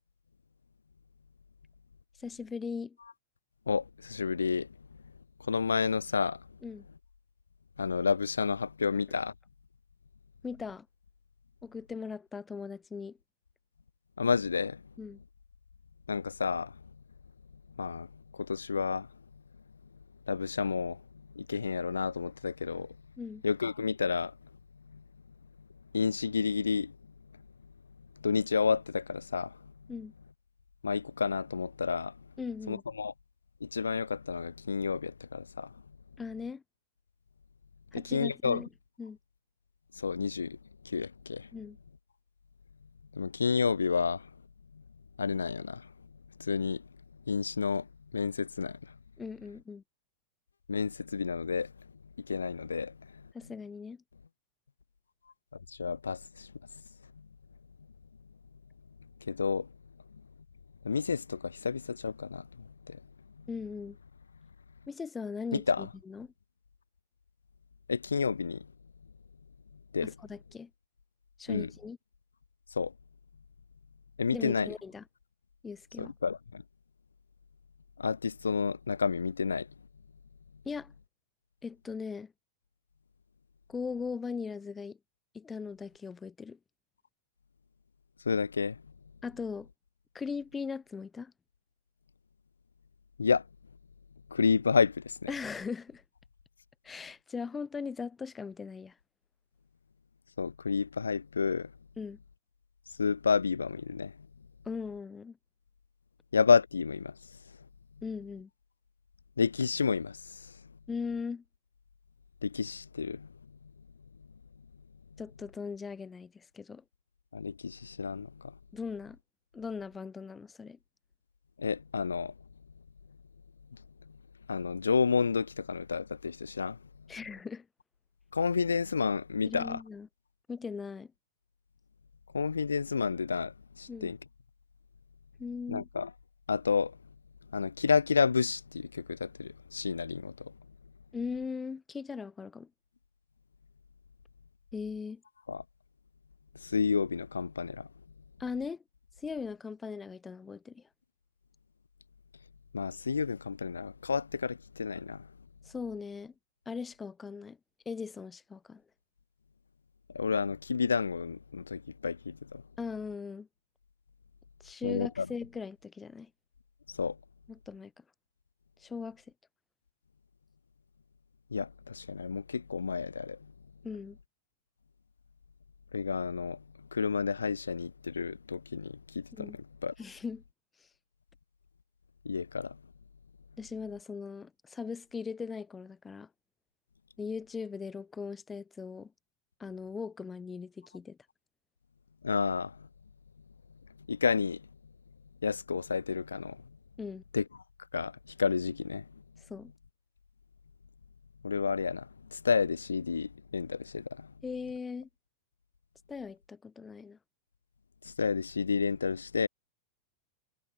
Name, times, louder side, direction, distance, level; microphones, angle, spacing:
voice 1, 2.2-3.0 6.6-6.9 10.4-10.9 11.6-13.2 15.0-15.2 23.2-23.4 29.9-30.1 32.4-32.8 36.2-36.6 37.9-38.7 39.0-39.2 41.5-41.8 49.2-49.8 53.3-54.0 63.5-64.0 64.9-66.3 70.0-70.7 71.4-72.0 74.3-75.0 75.6-76.1 80.6-80.9 81.6-82.3 83.7-85.0 85.3-86.6 89.2-89.7 90.1-91.3 95.3-96.0 96.8-98.9 102.0-102.2 104.6-105.4 108.0-108.5 110.9-111.4 115.2-116.8 118.7-119.2 119.5-120.8 127.1-127.7 129.5-130.1 130.5-131.1 133.9-134.1 135.4-135.9 141.1-142.7 144.7-145.2 148.4-148.8 149.2-150.8 155.6-156.3 156.7-157.6 157.9-158.8 162.8-163.5 164.6-166.3 167.5-167.9 168.8-169.2 173.8-174.2 179.4-179.6 180.0-180.4 183.6-186.3 187.2-189.1 189.6-191.2 197.0-197.2 199.5-199.7 204.4-205.1 206.1-207.2, left 5 dB, 15° left, 2.6 m, -39 dB
voice 2, 3.7-4.7 5.5-6.4 7.8-9.3 14.2-14.8 16.1-16.7 17.8-18.1 18.4-19.1 20.3-21.0 21.4-22.9 23.4-24.3 25.9-26.9 28.2-29.5 30.8-32.1 32.7-33.1 33.6-35.7 37.9-38.6 40.0-40.6 40.9-41.5 43.1-44.2 45.2-45.9 46.4-46.8 47.3-47.9 48.1-48.8 50.7-51.7 52.3-52.9 55.8-56.5 59.3-59.7 60.8-62.5 62.9-63.0 65.5-65.9 67.9-68.6 69.9-70.1 71.5-71.7 72.8-72.9 74.2-74.7 76.0-76.6 78.0-79.7 88.3-88.8 93.2-93.4 94.3-95.3 100.4-101.7 103.0-104.1 106.3-107.1 109.4-110.4 112.4-113.3 117.3-118.3 121.6-122.3 124.5-126.8 128.3-129.8 132.3-134.2 135.7-136.1 136.5-136.9 137.5-140.5 145.5-145.6 146.6-147.9 152.7-155.2 160.1-162.6 164.8-165.3 167.0-167.2 171.5-173.4 175.9-176.6 176.9-179.9 182.3-182.7 192.2-192.8 194.1-194.6 195.4-196.6 197.3-197.4 197.9-198.1 198.4-199.0 201.4-202.1 202.3-204.3 208.2-209.5, left 5 dB, 75° left, 2.0 m, -30 dB
figure-of-eight pair, 90°, 0 cm